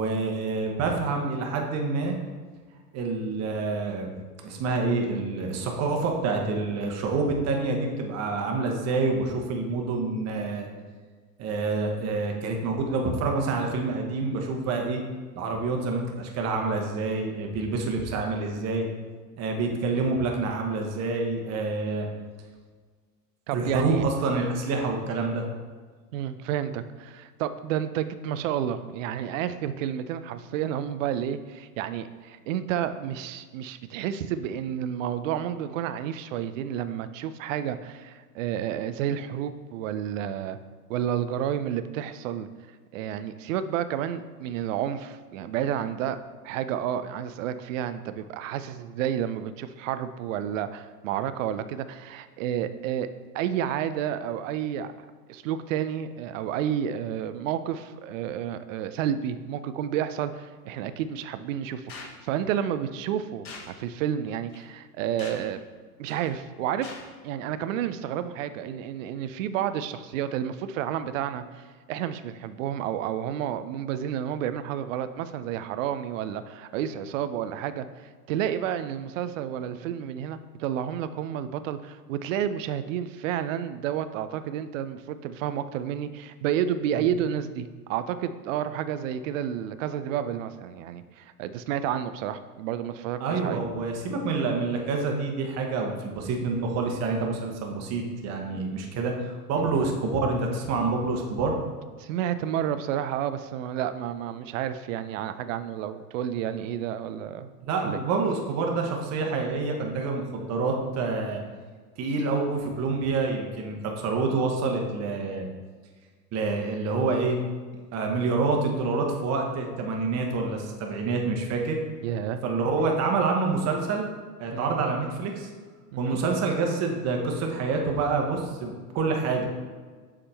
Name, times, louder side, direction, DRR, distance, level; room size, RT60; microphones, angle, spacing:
voice 1, 0.0-2.1 2.9-4.1 4.4-10.7 11.4-15.0 15.4-18.9 19.4-22.1 23.5-25.5 86.9-87.1 93.2-101.5 107.6-111.4 112.0-115.4 116.3-117.4 117.9-121.8 122.4-124.1 124.4-125.5 126.0-129.5, right 3 dB, 30° right, 2 dB, 1.1 m, -27 dB
voice 2, 23.5-24.0 26.1-40.6 40.9-42.5 42.9-46.2 46.4-53.1 53.3-54.9 55.3-65.6 66.0-67.0 67.2-77.9 78.3-93.6 102.0-107.5 107.8-108.0 122.0-122.4 124.5-124.7 125.9-126.2, right 10 dB, 50° right, 12 dB, 0.5 m, -30 dB
sound 1, 61.9-62.1 63.5-63.7 64.5-64.6 65.2-65.5 66.1-66.4 66.8-67.0, left 4 dB, 85° left, 1.2 m, -42 dB
6.9 x 3.7 x 4.3 m, 1.5 s
hypercardioid pair, 115°, 49 cm